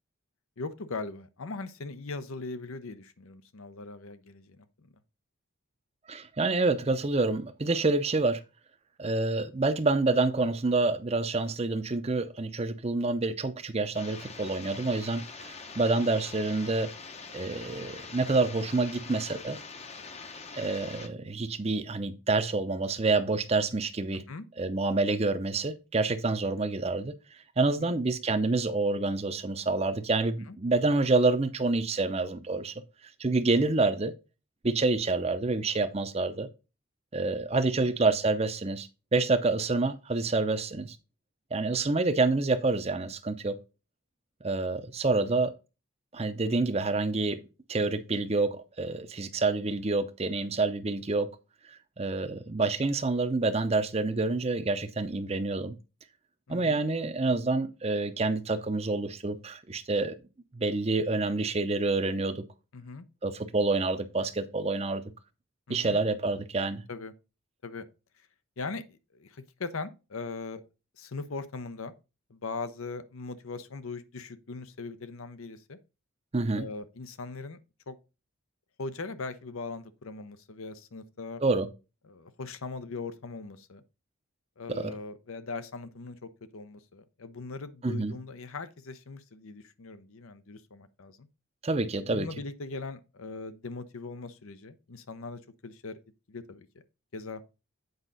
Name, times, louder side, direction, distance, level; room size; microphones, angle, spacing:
voice 1, 0.6-4.9 24.3-24.4 27.8-28.0 30.5-30.6 37.8-37.9 56.5-56.8 62.7-63.1 65.7-66.0 66.9-67.1 67.6-67.9 68.2-68.3 68.6-70.6 71.0-71.9 72.3-75.8 76.5-77.6 77.9-78.0 78.8-81.4 82.0-83.8 84.6-91.3 92.0-96.0 96.3-96.7 97.1-97.4, left 3 dB, 80° left, 0.8 m, -40 dB
voice 2, 6.1-8.4 9.0-16.9 17.3-19.6 20.5-24.2 24.6-27.1 27.6-32.8 33.2-34.1 34.6-36.5 37.1-41.0 41.5-43.6 44.4-45.5 46.1-47.4 47.7-51.3 51.7-55.8 56.5-60.1 60.5-62.4 63.2-65.0 65.7-66.8 76.3-76.7 81.4-81.7 84.7-84.9 87.8-88.1 91.6-92.3, right 3 dB, 30° right, 0.6 m, -27 dB
sound 1, 13.9-21.1, left 4 dB, 30° left, 0.7 m, -44 dB
8.0 x 5.0 x 4.0 m
head